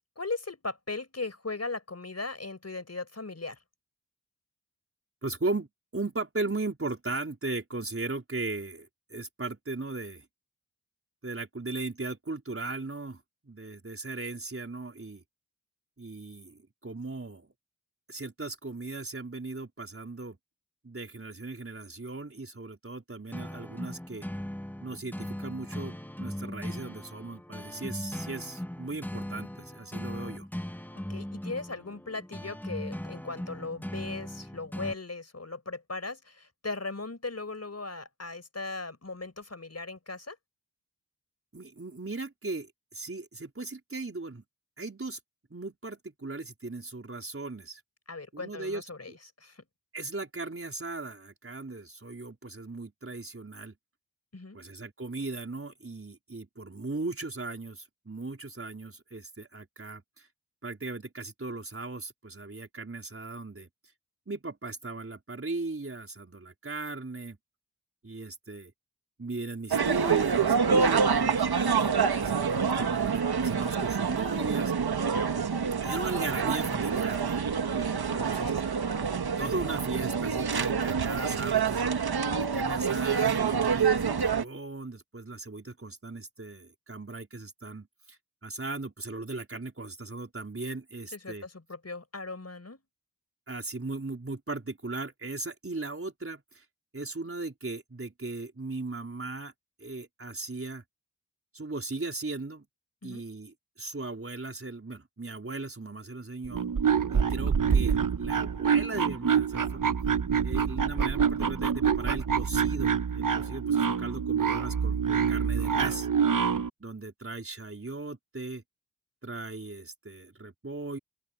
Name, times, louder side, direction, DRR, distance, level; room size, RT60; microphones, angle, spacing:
voice 1, 0.2-3.6 31.1-40.4 48.1-49.1 49.4-49.6 54.3-54.6 77.7-78.8 91.1-92.8 103.0-103.2, left 3 dB, 40° left, 5.2 m, -38 dB
voice 2, 5.2-5.7 5.9-10.3 11.2-15.2 16.0-17.5 18.1-20.4 20.8-24.3 24.8-30.5 41.5-44.4 44.8-45.2 45.5-47.8 48.3-49.2 49.9-53.7 54.5-60.3 60.6-63.7 64.3-67.4 68.0-68.7 69.2-74.7 75.8-77.4 78.2-78.5 79.4-81.8 82.4-91.5 93.5-96.6 96.9-99.5 99.8-100.8 101.5-102.6 103.0-106.7 107.1-109.8 110.4-116.1 116.8-118.6 119.2-121.0, right 3 dB, 35° right, 4.3 m, -37 dB
sound 1, 23.3-34.9, equal, 5° left, 1.7 m, -39 dB
sound 2, 69.7-84.4, right 6 dB, 75° right, 1.5 m, -27 dB
sound 3, 106.4-116.7, right 7 dB, 55° right, 1.0 m, -26 dB
open air
cardioid pair, 55°, 38 cm